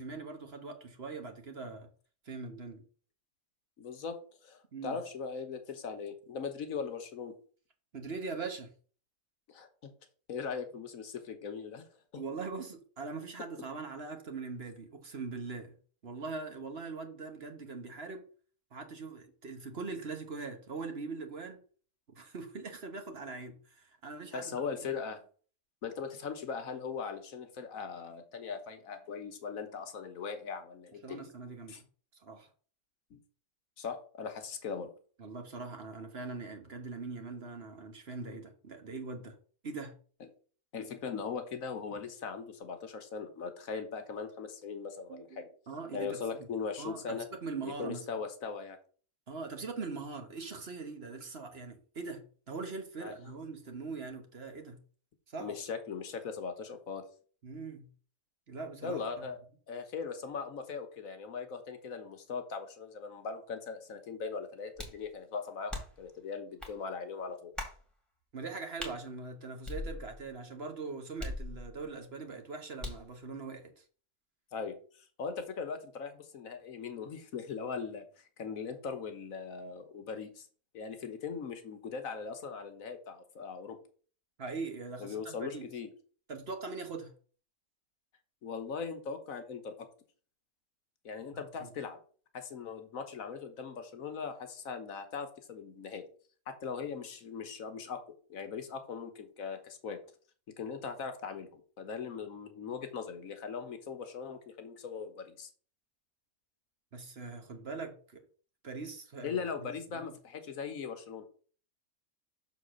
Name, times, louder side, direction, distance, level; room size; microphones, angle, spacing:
voice 1, 0.0-1.9 2.2-2.8 4.7-5.0 7.9-8.7 12.2-15.8 16.0-18.2 18.7-21.6 22.1-24.7 31.0-31.9 32.2-32.5 35.2-39.4 39.6-40.0 45.1-46.2 46.8-48.1 49.3-54.8 55.3-55.6 57.4-57.9 58.5-59.3 68.3-73.8 84.4-85.7 86.3-87.1 91.3-91.7 106.9-108.2 108.6-110.1, right 4 dB, 45° right, 1.3 m, -42 dB
voice 2, 3.8-7.3 9.5-9.9 10.3-11.8 24.3-25.2 25.8-31.3 31.7-31.8 33.1-33.2 33.8-34.9 40.2-40.3 40.7-45.4 45.9-47.2 47.6-48.8 53.0-53.1 55.4-57.0 58.8-59.4 59.7-67.5 74.5-80.5 80.7-83.8 85.0-85.9 88.4-89.9 91.0-92.0 92.3-96.0 96.5-98.0 98.3-100.0 100.6-105.5 109.2-111.2, left 5 dB, 70° left, 1.4 m, -40 dB
skin pat catch hand slap, 64.8-65.1 65.7-66.1 66.6-66.8 67.6-67.8 68.8-69.0 69.6-70.3 71.2-71.9 72.8-73.1, left 1 dB, ahead, 1.8 m, -40 dB
6.3 x 4.0 x 6.4 m
omnidirectional pair, 1.5 m